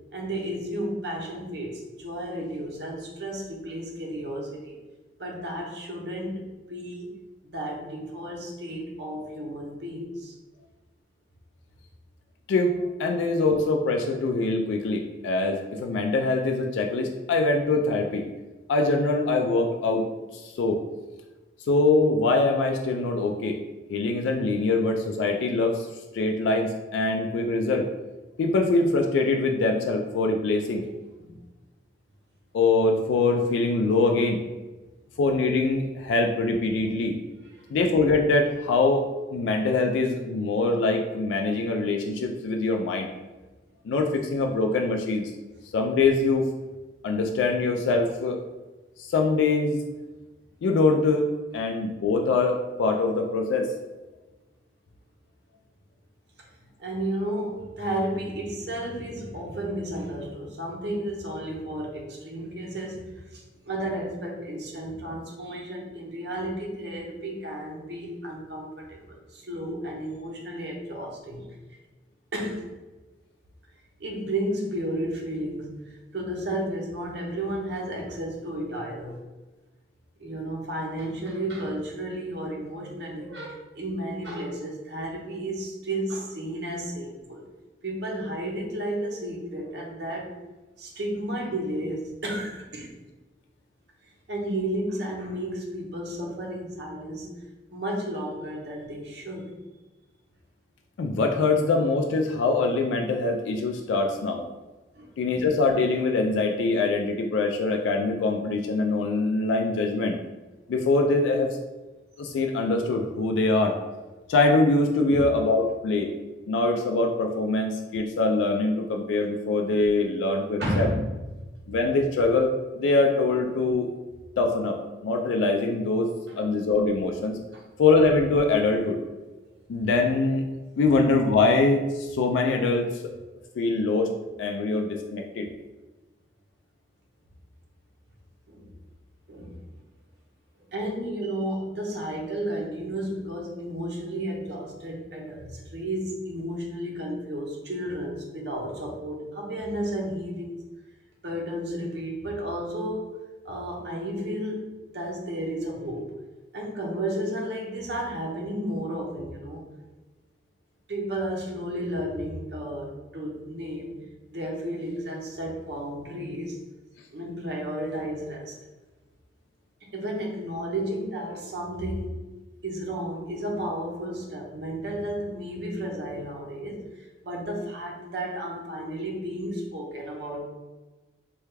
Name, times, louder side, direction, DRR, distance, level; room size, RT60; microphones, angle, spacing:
voice 1, 0.1-4.8 5.2-7.1 7.4-10.3 31.2-31.4 56.4-56.5 56.8-71.5 72.3-72.7 74.0-79.2 80.2-87.4 87.8-90.3 90.8-92.9 94.3-97.3 97.7-99.5 104.9-105.1 115.1-115.2 120.6-121.2 122.9-123.0 126.3-126.4 127.5-127.6 138.5-138.7 139.3-139.6 140.7-150.6 151.2-153.2 153.4-156.1 156.5-159.7 160.9-164.0 164.3-166.6 167.1-168.6 169.8-172.2 172.6-180.4, right 1 dB, 65° right, -1 dB, 0.7 m, -33 dB
voice 2, 13.0-18.3 18.7-20.0 20.3-20.8 21.7-23.6 23.9-25.9 26.1-27.9 28.4-30.8 32.5-34.4 35.2-37.2 37.7-43.1 43.8-45.3 45.7-46.5 47.0-48.4 49.0-49.8 50.6-53.7 101.0-104.4 105.2-110.2 110.7-111.6 112.2-113.7 114.3-116.1 116.5-120.9 121.7-123.9 124.4-127.4 127.8-129.0 129.7-130.4 130.8-133.0 133.6-134.1 134.4-135.5, left 3 dB, 90° left, 3 dB, 0.3 m, -23 dB
3.2 x 2.3 x 3.2 m, 1.2 s
head